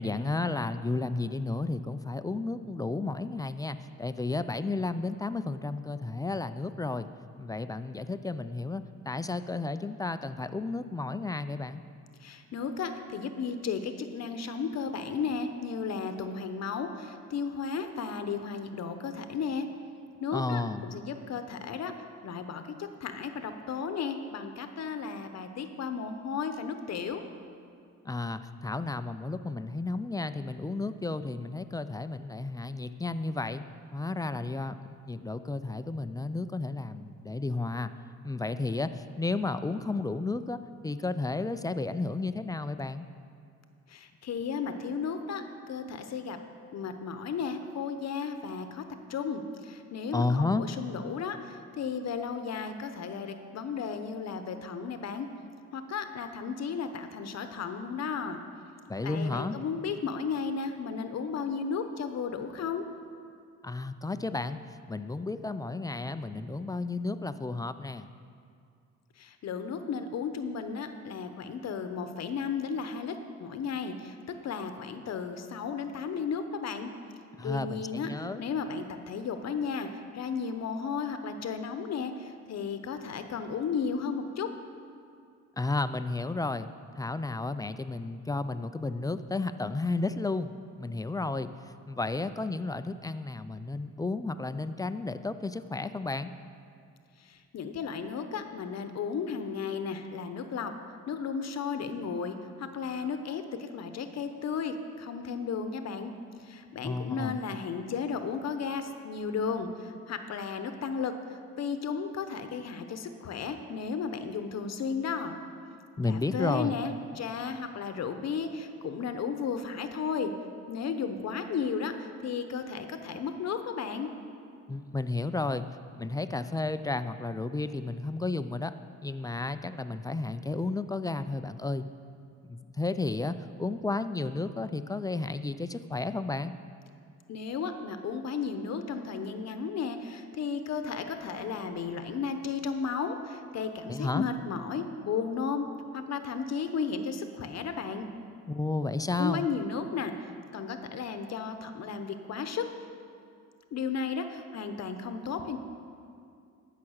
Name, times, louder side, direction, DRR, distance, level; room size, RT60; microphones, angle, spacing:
voice 1, 0.0-7.1 7.4-11.8 20.3-20.8 28.0-33.6 33.9-37.9 38.2-43.1 50.1-50.6 58.9-59.6 63.6-64.6 64.9-68.1 77.4-78.4 85.6-86.7 87.0-90.5 90.8-91.5 91.9-96.3 106.8-107.4 116.0-116.7 124.7-125.6 126.0-128.7 129.0-131.9 132.5-136.5 143.9-144.3 148.5-149.5, left 3 dB, 10° left, 11 dB, 0.4 m, -32 dB
voice 2, 12.2-19.7 20.2-21.9 22.2-27.2 43.9-46.4 46.7-48.8 49.1-55.3 55.7-58.4 59.0-62.8 69.2-76.9 77.4-78.1 78.4-79.9 80.1-84.5 97.2-100.7 101.1-106.1 106.4-111.1 111.6-115.4 116.1-120.3 120.7-124.1 137.3-145.7 145.9-148.1 149.2-150.1 150.5-152.7 153.7-155.6, left 6 dB, 60° left, 8 dB, 0.9 m, -34 dB
14.5 x 5.9 x 6.4 m, 2.3 s
cardioid pair, 90°, 30 cm